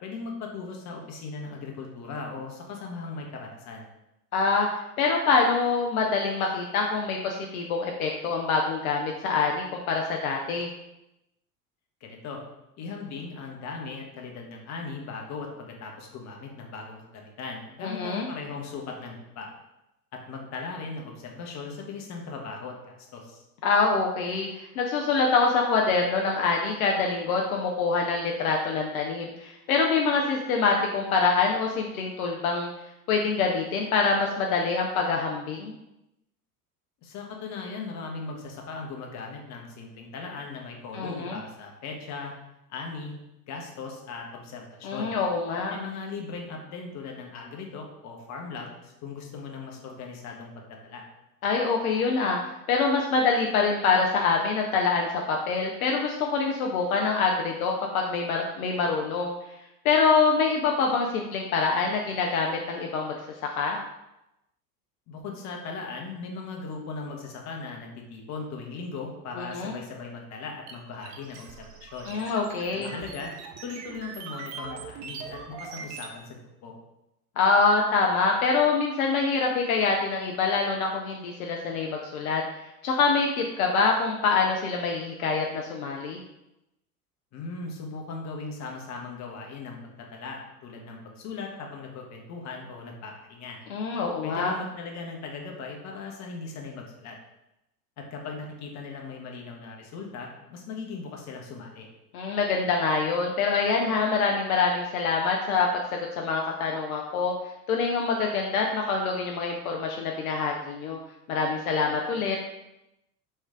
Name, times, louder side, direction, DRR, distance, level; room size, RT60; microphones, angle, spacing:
voice 1, 0.0-3.9 12.0-12.4 12.8-19.5 20.1-23.4 37.0-42.3 42.7-43.1 43.4-45.1 45.7-50.5 50.8-51.0 65.1-72.2 72.7-73.3 73.6-76.8 87.3-93.6 94.2-97.2 98.0-101.8, left 4 dB, 35° left, 1 dB, 1.0 m, -38 dB
voice 2, 4.3-10.7 17.8-18.3 23.6-32.7 33.1-35.7 40.9-41.4 44.8-45.7 51.4-52.4 52.7-59.3 59.8-63.1 63.4-63.8 69.4-69.7 72.1-72.9 77.4-82.4 82.8-86.2 93.7-94.5 102.1-107.3 107.7-111.0 111.3-112.4, left 4 dB, 65° left, 1 dB, 0.6 m, -25 dB
sound 1, 70.7-76.2, right 5 dB, 35° right, 0.6 m, -42 dB
3.2 x 3.1 x 3.7 m, 0.89 s
hypercardioid pair, 85°, 46 cm